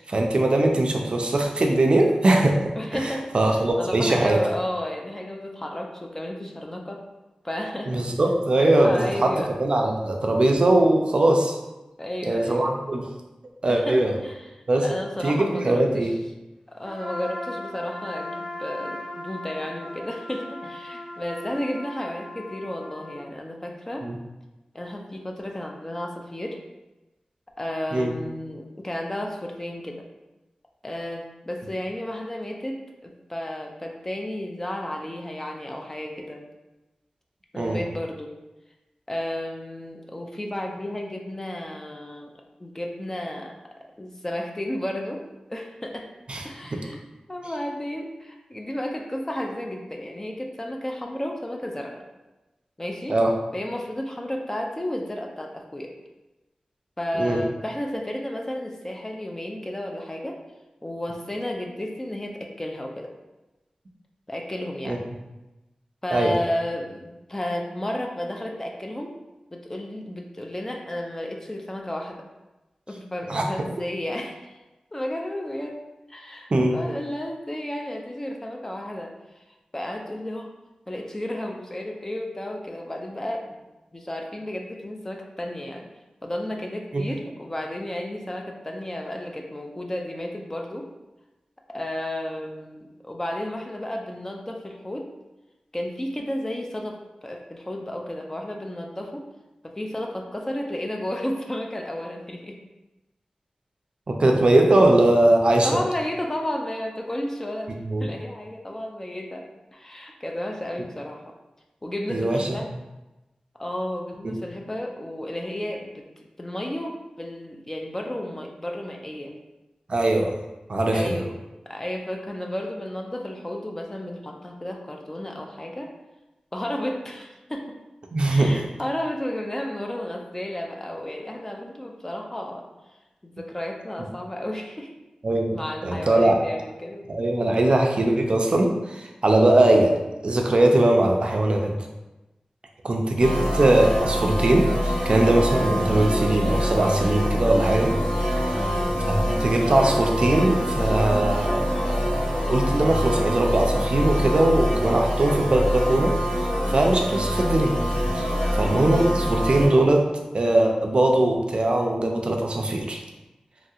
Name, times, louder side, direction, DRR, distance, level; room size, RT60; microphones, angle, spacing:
voice 1, 0.0-2.6 2.9-4.4 7.9-9.3 9.6-11.6 12.3-13.0 13.6-14.1 14.7-14.9 15.2-16.1 24.0-24.2 27.9-28.1 37.6-37.8 46.3-46.4 46.7-46.8 53.1-53.3 57.2-57.4 64.8-65.0 66.1-66.3 73.3-73.5 76.5-76.8 86.9-87.0 104.1-105.8 107.9-108.0 112.1-112.6 114.2-114.4 119.9-120.3 120.7-121.2 128.1-128.5 135.2-136.4 137.1-141.8 142.8-147.9 148.3-148.6 149.1-156.1 156.7-157.8 158.1-160.0 160.3-163.0, right 1 dB, 50° right, 2 dB, 0.4 m, -21 dB
voice 2, 2.8-3.3 3.8-7.0 7.4-8.0 8.8-9.5 12.0-12.7 13.7-14.5 14.8-16.1 16.7-24.1 24.7-26.6 27.6-30.1 30.8-36.4 37.5-38.4 39.1-42.3 42.6-43.6 44.0-45.2 45.5-46.1 46.4-47.0 47.3-52.0 52.8-53.2 53.5-55.9 57.0-60.4 60.8-63.1 64.3-65.0 66.0-69.1 69.5-72.2 72.9-74.6 74.9-75.8 76.1-79.1 79.7-80.5 80.9-83.6 83.9-85.9 86.2-90.9 91.7-95.1 95.7-99.3 99.6-102.6 105.6-109.5 109.7-111.2 111.8-112.7 113.6-119.3 120.9-121.3 121.7-125.9 126.5-127.8 128.3-132.7 133.2-134.9 135.5-137.0 143.2-143.4 148.5-148.9 158.4-158.7, left 1 dB, 20° left, 1 dB, 0.4 m, -32 dB
Trumpet, 16.8-23.3, left 1 dB, 40° left, 0.9 m, -37 dB
sound 1, 143.2-159.7, equal, 65° left, 1.3 m, -25 dB
3.0 x 2.7 x 2.4 m, 1.0 s
wide cardioid pair, 95°, 2 cm